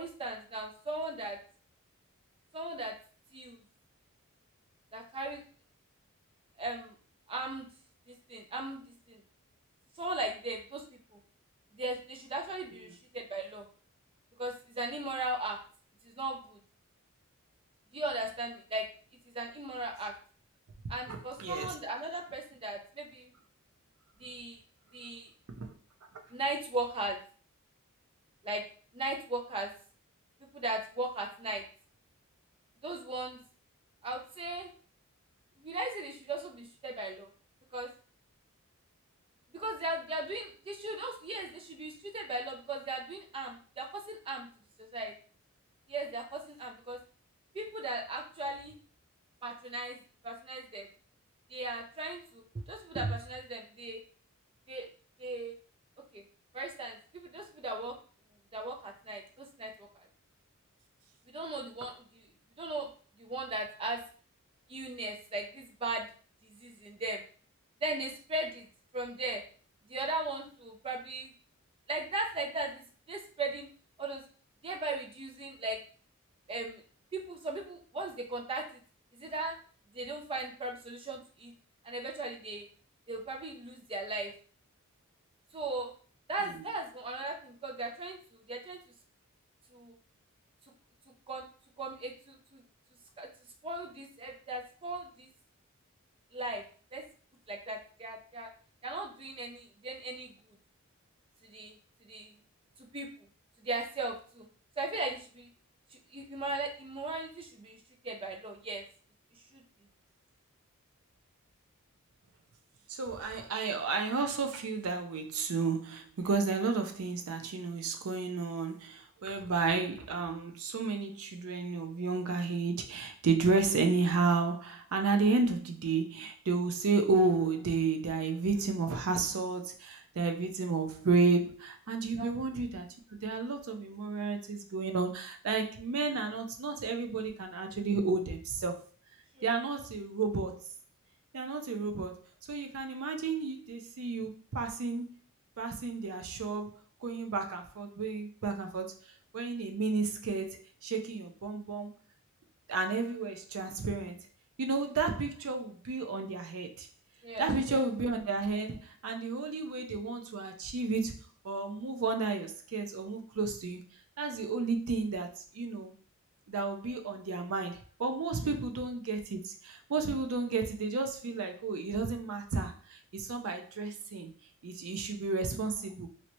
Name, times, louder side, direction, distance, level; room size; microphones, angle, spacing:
voice 1, 0.0-1.4 2.5-2.9 3.3-3.6 4.9-5.4 6.6-7.0 7.3-7.7 8.1-8.8 9.1-9.2 10.0-11.2 11.7-13.7 14.4-15.6 16.1-16.6 17.9-18.9 19.3-20.1 20.9-23.3 24.2-24.6 24.9-25.3 26.3-27.2 28.4-28.6 28.9-29.7 30.5-31.6 32.8-33.4 34.0-34.7 35.6-37.3 37.7-37.9 39.5-44.5 44.9-45.1 45.9-47.0 47.5-48.8 49.4-50.0 50.2-50.9 51.5-54.0 54.7-54.9 55.2-55.6 56.1-56.3 56.5-58.0 58.5-59.9 61.3-62.3 62.6-62.9 63.2-64.0 64.7-66.1 66.4-67.2 67.8-68.7 68.9-69.4 69.9-71.3 71.9-73.7 74.0-74.2 74.6-75.8 76.5-76.8 77.1-78.8 79.1-79.5 79.9-81.5 81.8-82.7 83.1-84.3 85.5-85.9 86.3-88.2 88.5-88.8 89.7-89.9 91.3-91.4 91.8-92.6 93.2-93.3 93.6-95.3 96.3-96.6 96.9-97.0 97.5-98.5 98.8-100.3 101.4-101.8 102.0-102.3 102.8-103.1 103.6-104.5 104.8-105.5 105.9-107.8 108.0-108.8 109.5-109.6 132.2-132.3 139.4-139.5 157.2-157.4, right 2 dB, 25° right, 0.5 m, -37 dB
voice 2, 20.8-21.7 25.6-25.7 86.4-86.7 112.9-138.8 139.4-140.7 141.3-142.2 142.5-145.2 145.6-148.9 149.3-151.9 152.7-154.2 154.6-156.9 157.4-161.2 161.4-163.8 164.2-165.9 166.5-174.3 174.6-176.1, right 4 dB, 75° right, 0.5 m, -32 dB
3.1 x 2.7 x 2.9 m
head